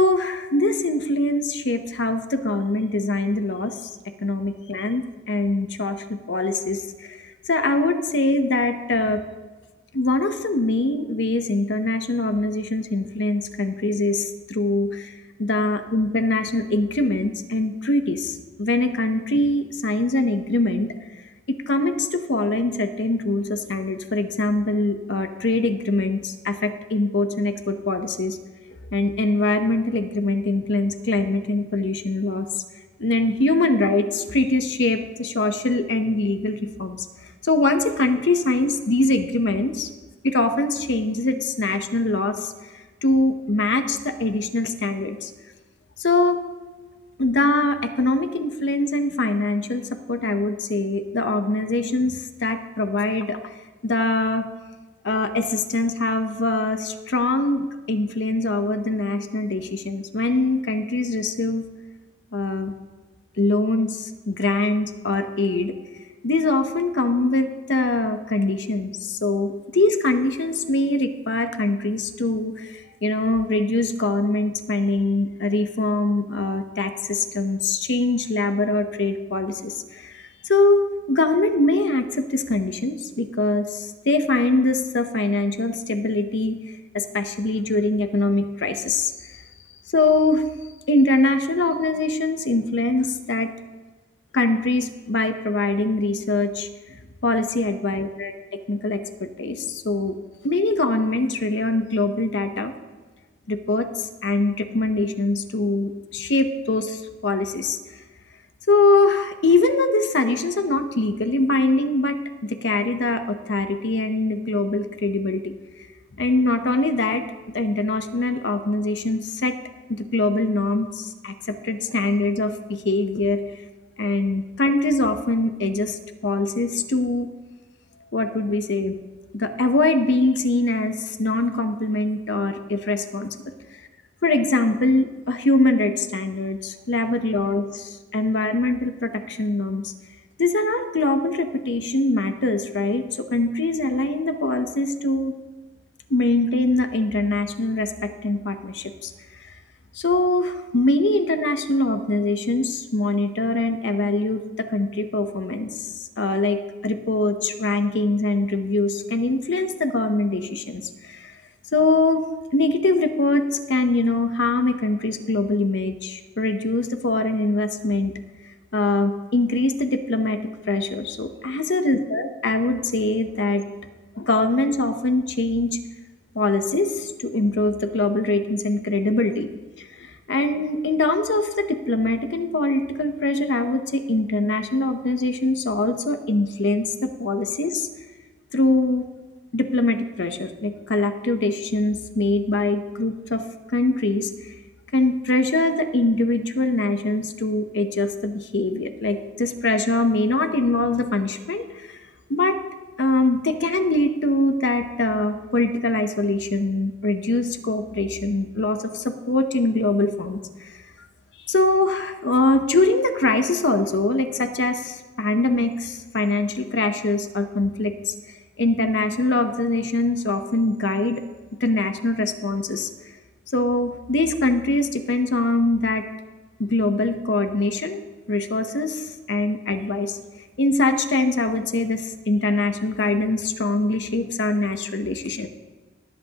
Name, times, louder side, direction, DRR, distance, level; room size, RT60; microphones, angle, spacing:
voice 1, 0.0-3.8 4.2-9.2 9.9-15.1 15.4-20.9 21.5-28.4 28.9-32.5 33.0-37.0 37.4-39.9 40.2-42.5 43.0-45.3 46.0-46.4 47.2-53.4 53.8-54.5 55.0-61.7 62.3-62.8 63.4-65.7 66.2-86.6 86.9-89.4 89.9-90.4 90.9-93.5 94.3-97.0 97.2-98.3 98.7-100.2 100.4-102.7 103.5-107.8 108.7-115.5 116.2-119.6 119.9-123.4 124.0-127.3 128.1-129.0 129.3-133.3 134.2-139.9 140.4-145.3 146.1-149.1 149.9-161.3 161.7-162.2 162.5-168.1 168.7-173.6 174.2-175.8 176.3-179.5 179.8-187.9 188.5-189.0 189.5-193.4 193.7-194.3 194.9-201.9 202.3-202.6 203.0-210.8 211.5-218.1 218.6-221.2 221.6-222.9 223.5-226.0 226.6-228.0 228.3-230.2 230.6-235.5, left 2 dB, 70° left, 8 dB, 0.8 m, -23 dB
19.0 x 7.8 x 2.9 m, 1.3 s
head